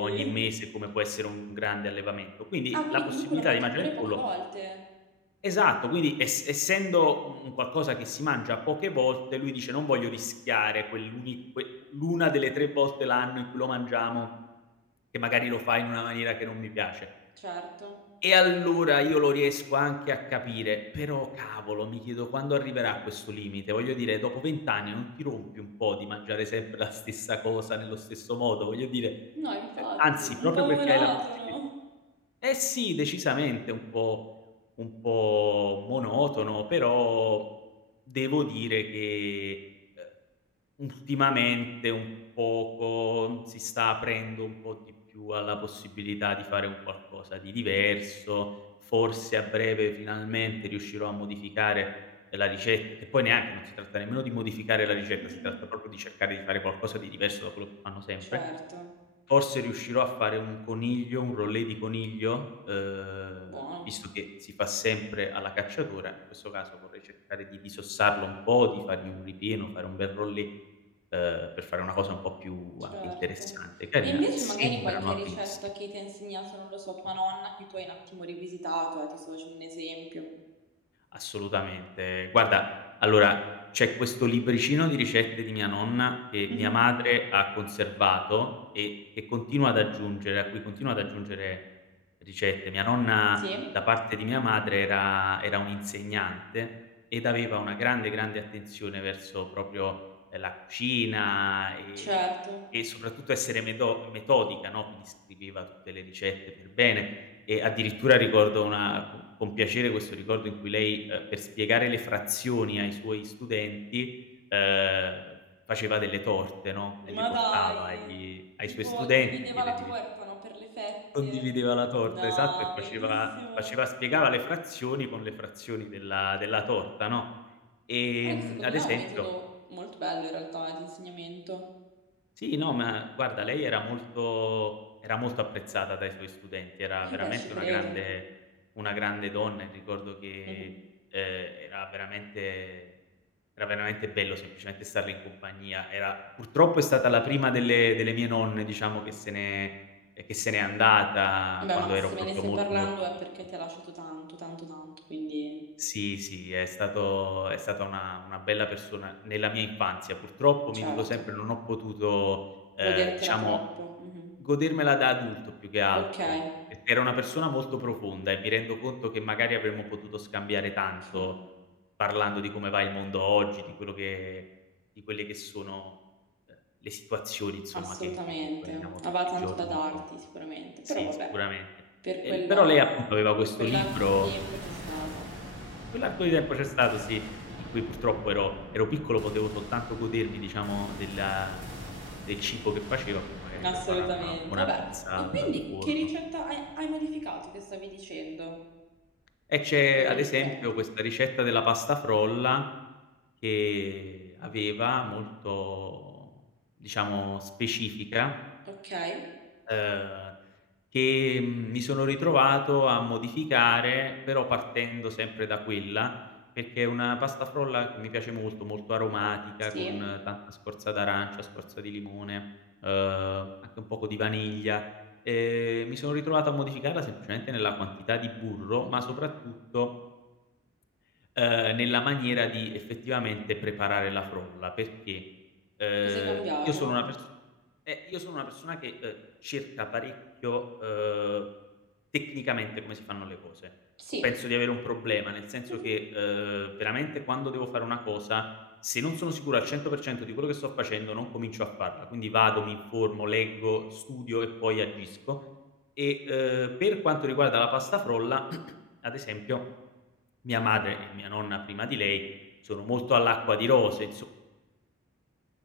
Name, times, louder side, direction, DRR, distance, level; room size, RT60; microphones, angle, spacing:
voice 1, 0.0-3.0 3.3-4.2 5.4-11.6 11.9-14.3 15.1-16.9 18.2-29.1 30.0-31.1 32.4-34.2 34.8-37.4 38.1-39.6 40.0-40.1 40.8-42.1 42.4-44.8 45.1-48.5 48.9-51.9 52.3-52.8 53.1-55.2 55.4-58.4 59.3-64.2 64.6-66.6 67.3-70.5 71.1-74.2 74.6-75.6 81.1-82.6 83.0-83.4 83.7-88.9 89.3-91.6 92.3-93.4 93.9-96.7 97.1-99.9 100.3-102.1 102.7-105.0 105.4-106.3 106.6-107.0 107.5-114.1 114.5-115.4 115.7-117.2 117.5-119.3 121.1-122.5 122.8-123.3 123.6-127.2 127.9-129.2 132.4-134.7 135.0-138.2 138.8-140.7 141.1-142.9 143.6-146.2 146.5-149.7 150.3-152.0 152.4-152.9 155.8-162.4 162.8-163.6 164.4-165.4 165.7-166.3 166.9-169.9 170.1-171.3 172.0-174.4 175.1-175.9 176.8-178.2 178.6-179.0 179.4-180.0 181.0-181.1 181.3-181.6 182.2-184.3 185.9-187.2 187.7-194.7 195.1-195.9 199.5-202.6 203.4-206.3 206.8-208.3 209.7-210.3 210.9-216.1 216.6-220.4 220.9-221.5 221.8-222.4 222.8-223.5 224.0-224.8 225.3-229.9 231.4-235.2 235.8-237.2 237.9-239.1 239.4-240.1 240.4-241.5 242.1-243.5 244.2-248.4 248.8-255.4 256.0-258.6 259.0-259.6 260.4-262.2 262.7-264.2, left 5 dB, 50° left, 10 dB, 0.4 m, -29 dB
voice 2, 2.7-4.8 17.4-18.0 29.4-31.7 55.2-55.6 58.2-58.9 63.5-63.9 72.9-73.6 74.0-80.2 86.5-86.7 93.4-93.6 102.0-102.6 117.0-118.2 118.7-120.9 121.2-121.5 122.0-123.8 128.2-129.4 129.7-131.6 137.0-138.0 140.5-140.7 151.6-155.6 160.8-161.0 162.8-164.3 165.9-166.5 171.1-171.3 177.7-181.3 182.0-183.0 183.6-184.4 184.9-185.3 186.0-186.3 193.5-194.8 195.3-198.6 199.9-200.5 208.8-209.2 219.7-220.0 236.0-237.0 244.0-244.2 245.7-245.8, right 2 dB, 50° right, 3 dB, 0.8 m, -33 dB
sound 1, 183.7-198.0, equal, 65° right, 2.0 m, -43 dB
6.8 x 6.1 x 3.7 m, 1.1 s
head